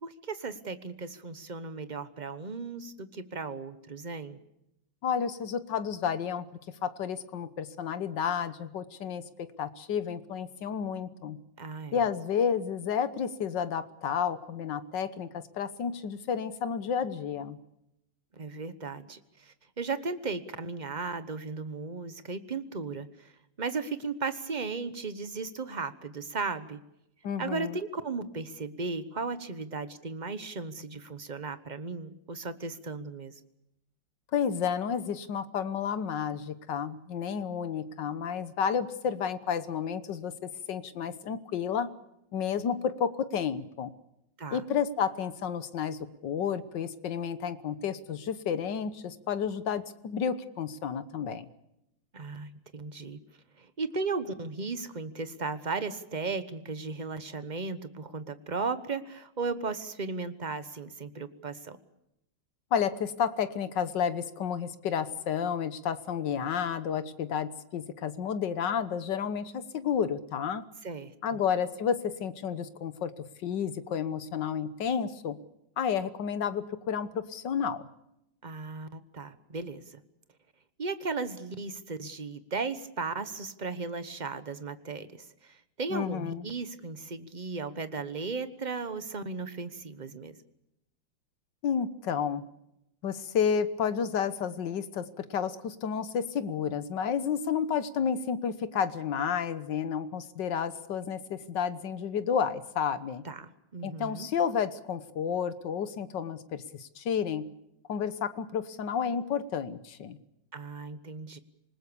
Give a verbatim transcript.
Por que que essas técnicas funcionam melhor para uns do que para outros, hein? Olha, os resultados variam porque fatores como personalidade, rotina e expectativa influenciam muito. Ah, E é. às vezes é preciso adaptar ou combinar técnicas para sentir diferença no dia a dia. É verdade. Eu já tentei caminhada, ouvindo música e pintura, mas eu fico impaciente e desisto rápido, sabe? Agora, Uhum. tem como perceber qual atividade tem mais chance de funcionar para mim? Ou só testando mesmo? Pois é, não existe uma fórmula mágica e nem única, mas vale observar em quais momentos você se sente mais tranquila, mesmo por pouco tempo. E Tá. prestar atenção nos sinais do corpo e experimentar em contextos diferentes pode ajudar a descobrir o que funciona também. Ah, entendi. E tem algum risco em testar várias técnicas de relaxamento por conta própria? Ou eu posso experimentar assim, sem preocupação? Olha, testar técnicas leves como respiração, meditação guiada ou atividades físicas moderadas geralmente é seguro, tá? Certo. Agora, se você sentir um desconforto físico ou emocional intenso, aí é recomendável procurar um profissional. Ah, tá, beleza. E aquelas listas de dez passos para relaxar das matérias? Tem algum Uhum. risco em seguir ao pé da letra ou são inofensivas mesmo? Então, você pode usar essas listas porque elas costumam ser seguras, mas você não pode também simplificar demais e não considerar as suas necessidades individuais, sabe? Tá. Então, se Uhum. houver desconforto ou sintomas persistirem, conversar com um profissional é importante. Ah, entendi.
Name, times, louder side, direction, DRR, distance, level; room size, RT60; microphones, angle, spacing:
voice 1, 0.0-4.4 11.6-12.0 18.4-23.3 23.6-26.8 27.4-33.3 44.4-44.6 52.1-53.2 53.6-61.8 70.8-71.4 78.4-80.0 80.8-90.3 103.2-104.3 110.5-111.4, right 4 dB, 30° right, 12 dB, 1.0 m, -36 dB
voice 2, 5.0-6.5 6.8-9.2 9.6-11.4 11.9-17.6 27.2-27.8 34.3-41.9 42.3-43.9 44.5-51.5 62.7-70.6 71.2-73.1 73.4-75.4 75.8-77.8 85.9-86.5 91.6-92.4 93.0-103.2 103.8-107.5 107.9-110.2, left 7 dB, 70° left, 13 dB, 1.8 m, -31 dB
26.5 x 20.0 x 6.9 m, 0.83 s
omnidirectional pair, 2.0 m